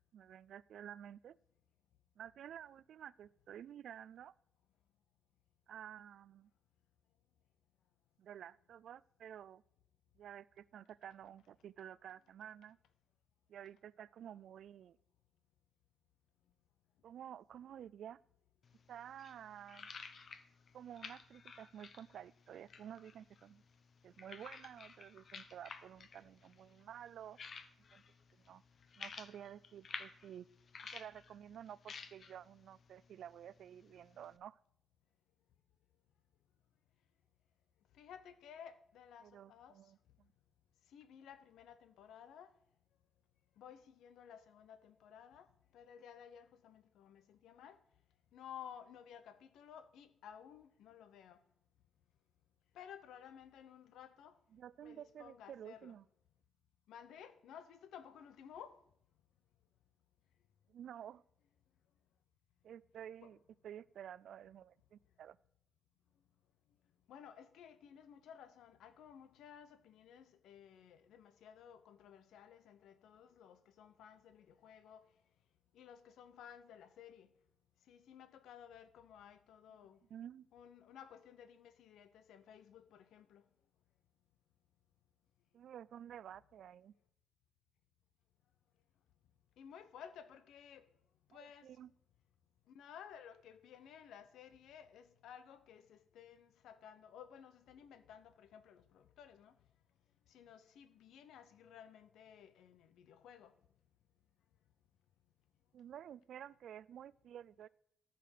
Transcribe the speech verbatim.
me venga hacia la mente. Más bien la última que estoy mirando, um, de Last of Us, pero ya ves que están sacando un capítulo cada semana y ahorita está como muy, ¿cómo, cómo diría? Está como unas críticas muy contradictorias. Unos dicen que son que es muy buena, otros dicen que va por un camino muy malo, entonces pues, no, no sabría decirte si, si te la recomiendo o no, porque yo aún no sé si la voy a seguir viendo o no. Fíjate que The Last Pero, of Us sí vi la primera temporada, voy siguiendo la segunda temporada, pero el día de ayer justamente como me sentía mal, no, no vi el capítulo y aún no lo veo. Pero probablemente en un rato me disponga a hacerlo. ¿Mande? ¿No has visto tampoco el último? No. Estoy, estoy esperando el momento indicado. Bueno, es que tienes mucha razón. Hay como muchas opiniones eh, demasiado controversiales entre todos los que son fans del videojuego y los que son fans de la serie. Sí, sí me ha tocado ver cómo hay todo un, una cuestión de dimes y diretes en Facebook, por ejemplo. Sí, es un debate ahí. Y muy fuerte porque, pues, sí. Nada de lo que viene en la serie es algo que se estén sacando, o bueno, se estén inventando, por ejemplo, los productores, ¿no? Sino sí viene así realmente en el videojuego. Me dijeron que es muy fiel. Yo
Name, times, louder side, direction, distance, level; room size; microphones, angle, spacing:
voice 1, 0.1-1.4 2.2-4.3 5.7-6.5 8.2-9.6 10.2-12.8 13.5-15.0 17.0-18.2 18.9-19.9 20.7-23.6 24.0-27.4 27.9-28.0 28.4-28.6 29.0-30.5 30.9-34.6 39.2-40.3 54.5-56.1 60.7-61.2 62.6-63.4 63.6-65.4 80.1-80.5 85.5-86.9 91.6-91.9 105.7-107.7, right 10 dB, 70° right, 0.3 m, -52 dB
sound 1, 18.6-34.4, left 5 dB, 45° left, 0.9 m, -54 dB
voice 2, 37.9-39.8 40.9-42.5 43.6-45.5 45.7-47.8 48.3-51.4 52.7-54.4 54.8-55.9 56.9-58.8 63.2-63.3 67.1-75.1 75.7-77.3 77.9-80.0 80.5-83.4 89.6-90.9 91.3-91.7 92.7-99.6 100.3-103.5, left 8 dB, 90° left, 0.9 m, -56 dB
13.5 x 5.9 x 6.6 m
cardioid pair, 125°, 0 cm